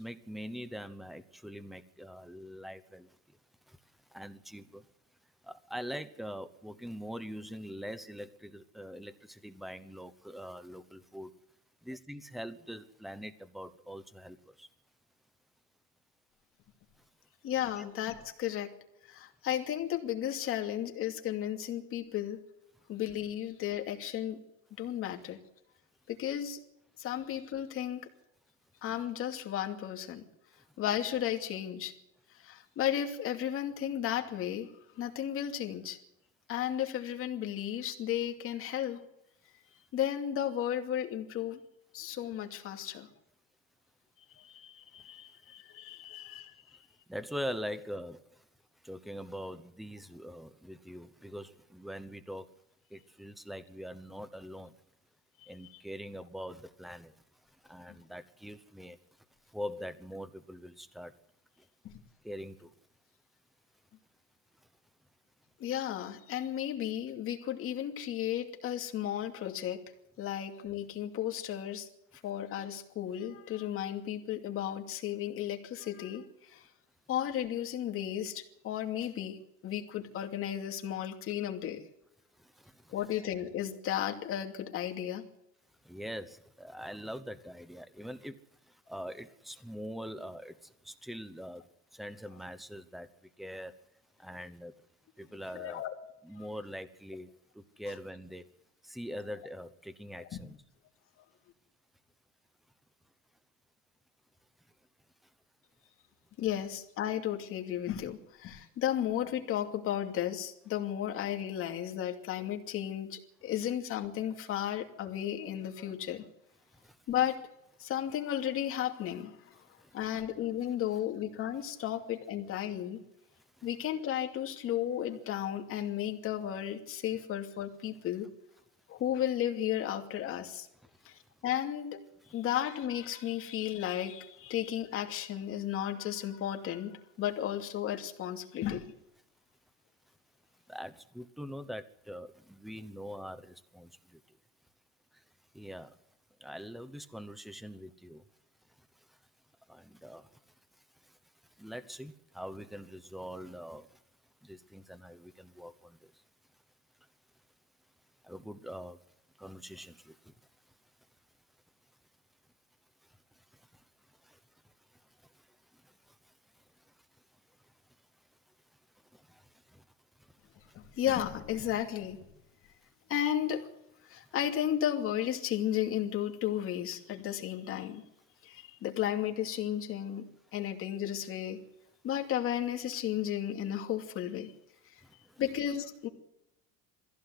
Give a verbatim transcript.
make many them actually make uh, life healthier and cheaper. Uh, I like uh, working more using less electric uh, electricity, buying local uh, local food. These things help the planet, about also help us. Yeah, that's correct. I think the biggest challenge is convincing people who believe their action don't matter. Because some people think I'm just one person. Why should I change? But if everyone think that way, nothing will change. And if everyone believes they can help, then the world will improve so much faster. That's why I like uh, talking about these uh, with you, because when we talk, it feels like we are not alone in caring about the planet, and that gives me hope that more people will start caring too. Yeah, and maybe we could even create a small project like making posters for our school to remind people about saving electricity or reducing waste, or maybe we could organize a small cleanup day. What do you think? Is that a good idea? Yes, I love that idea. Even if uh, it's small, uh, it's still uh, sends a message that we care, and uh, people are uh, more likely to care when they see other uh, taking actions. Yes, I totally agree with you. The more we talk about this, the more I realize that climate change isn't something far away in the future, but something already happening. And even though we can't stop it entirely, we can try to slow it down and make the world safer for people who will live here after us. And that makes me feel like taking action is not just important but also a responsibility. That's good to know that uh, we know our responsibility. Yeah, I love this conversation with you, and uh, let's see how we can resolve uh, these things and how we can work on this. Have a good uh, conversations with you. Yeah, exactly. And I think the world is changing into two ways at the same time. The climate is changing in a dangerous way, but awareness is changing in a hopeful way. Because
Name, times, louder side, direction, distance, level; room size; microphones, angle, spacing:
voice 1, 0.0-3.2 3.7-3.8 4.1-4.9 5.4-11.3 11.8-14.7 17.8-17.9 30.5-30.7 47.1-48.4 48.8-52.6 52.9-54.7 55.5-57.1 57.6-59.0 59.5-61.1 61.6-61.7 62.2-62.7 82.4-82.9 85.8-91.7 91.9-93.8 94.2-94.8 95.2-95.8 96.2-98.5 98.8-100.6 116.7-117.0 119.6-120.0 123.6-123.7 130.8-131.1 140.7-144.2 145.1-145.2 145.5-146.0 146.4-148.2 148.8-149.2 149.7-150.4 150.9-151.2 151.6-154.0 154.4-156.2 158.2-159.0 159.4-160.3 163.0-163.8 164.2-164.4 164.6-165.5 165.7-166.9 167.6-167.7 169.1-169.8 170.2-170.3 170.7-170.8 174.1-174.2 185.0-185.4, equal, ahead, 1.0 m, -44 dB
voice 2, 17.4-18.8 19.1-22.4 22.9-24.4 24.8-25.4 26.1-26.6 27.0-28.1 28.8-30.2 30.8-31.9 32.3-34.7 35.0-36.0 36.5-39.1 39.9-41.6 41.9-43.1 44.2-46.5 55.4-55.5 57.9-58.0 61.8-61.9 65.6-69.8 70.2-71.9 72.2-76.7 77.1-79.4 79.6-81.8 82.9-85.2 95.5-95.9 100.2-100.4 106.4-116.3 117.1-117.5 117.8-119.6 119.9-123.0 123.6-128.3 128.9-130.7 131.0-132.0 132.3-138.9 170.7-172.2 173.1-173.7 174.1-178.0 178.4-180.2 180.5-181.6 182.0-184.5 185.4-186.1, left 11 dB, 45° left, 2.6 m, -34 dB
21.5 x 15.5 x 8.1 m
cardioid pair, 150°, 32 cm